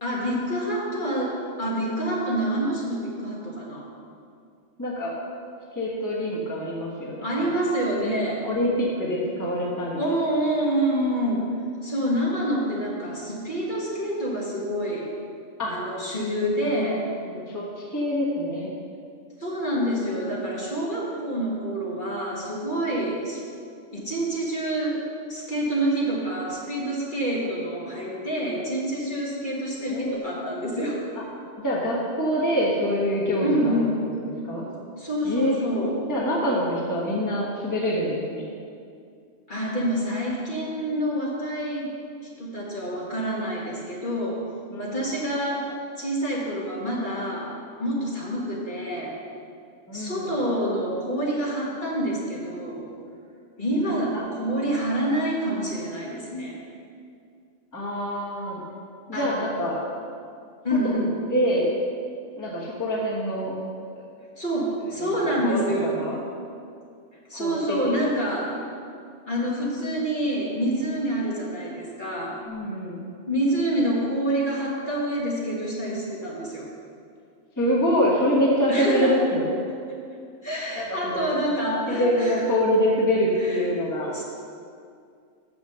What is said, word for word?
あ、ビッグハットは、あ、ビッグハット、長野市のビッグハットかな。なんか、スケートリンクありますよね。ありますよね。オリンピックで使われたみたいな。うんうんうんうん。そう、長野ってなんかスピードスケートがすごい、あ、あの、主流で、もうそっち系ですね。そうなんですよ。だから小学校の頃は、すごい、す一日中スケートの日とか、スピードスケートのを履いて、一日中スケートしてる日とかあったんですよ。あ、じゃあ学校でそういう行事があるってうんうん。ことですか？そうそうええ、そう。じゃあ長野の人はみんな滑れるんですね。あ、でも最近の若い人たちはわからないですけど、うん。私が小さい頃はまだもっと寒くて、うん。外の氷が張ったんですけど、今あ、氷張らないかもしれないですね。あー、じゃああ、なんか、外うんうん。で、なんかそこら辺の、そう、えっと、そうなんで川すよ。とかが凍ってそうそう、なんて、か、あの、普通に湖あるじゃないですか。うんうん。湖の氷が張った上でスケートしたりしてたんですよ。すごい、それめっちゃ憧れます。なんかあと、その、なんか、自然の氷で滑るっていうのが。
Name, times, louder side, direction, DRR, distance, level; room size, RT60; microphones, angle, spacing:
voice 1, 0.0-3.8 7.2-8.4 10.0-11.5 11.8-15.1 15.6-17.0 19.4-23.4 23.9-25.0 25.3-31.0 33.4-33.9 35.0-36.0 39.5-41.9 42.4-44.4 44.8-45.7 46.0-47.5 47.8-49.1 49.9-52.9 53.6-56.5 59.1-59.3 60.6-61.2 64.4-65.9 67.3-68.6 69.3-72.4 73.3-76.7 78.7-79.2 80.4-82.4 83.5-83.6 84.1-84.2, right 1 dB, 45° left, -5 dB, 1.7 m, -27 dB
voice 2, 4.8-5.1 5.7-7.5 7.9-10.0 15.6-15.8 16.6-18.7 29.9-30.2 31.6-33.8 34.2-34.7 35.2-35.6 36.1-38.4 44.7-44.9 49.9-50.3 53.8-54.2 57.7-58.6 59.1-59.8 61.3-61.7 62.4-63.6 65.0-65.1 65.4-66.2 67.3-67.8 72.5-73.1 77.6-79.5 80.8-81.3 81.9-84.1, equal, 15° left, -5 dB, 1.3 m, -25 dB
7.1 x 6.2 x 6.7 m, 2.3 s
omnidirectional pair, 1.2 m